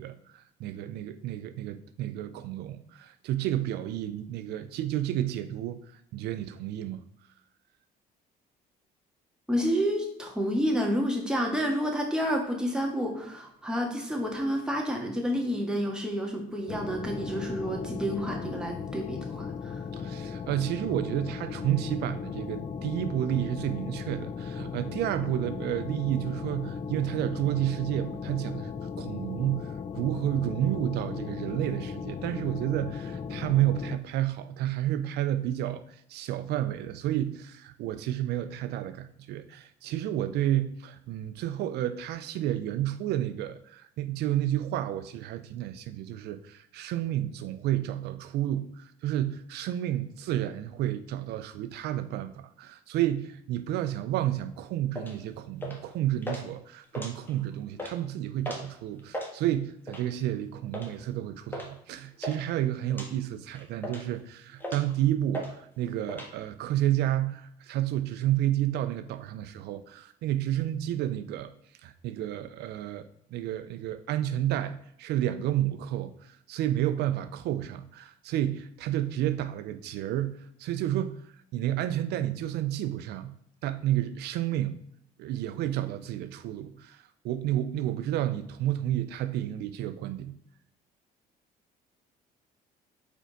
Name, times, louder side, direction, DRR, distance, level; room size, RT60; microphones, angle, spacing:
voice 1, 0.0-7.0 19.9-71.5 71.8-83.3 83.6-84.8 85.2-90.3, right 12 dB, 75° right, 10 dB, 0.5 m, -31 dB
voice 2, 9.5-19.8, equal, 5° right, 0 dB, 1.6 m, -29 dB
sound 1, 16.7-34.0, left 6 dB, 35° left, 0.4 m, -37 dB
sound 2, 54.9-55.2 55.6-55.9 56.2-56.4 56.8-57.4 57.7-57.9 58.4-58.7 59.0-59.3 59.9-60.1 60.7-60.9 61.5-61.7 62.0-62.4 62.9-63.1 63.5-64.1 64.6-64.9 65.3-65.5 65.8-66.3, equal, 10° left, 1.4 m, -37 dB
5.0 x 4.5 x 5.0 m, 0.71 s
cardioid pair, 110°, 17 cm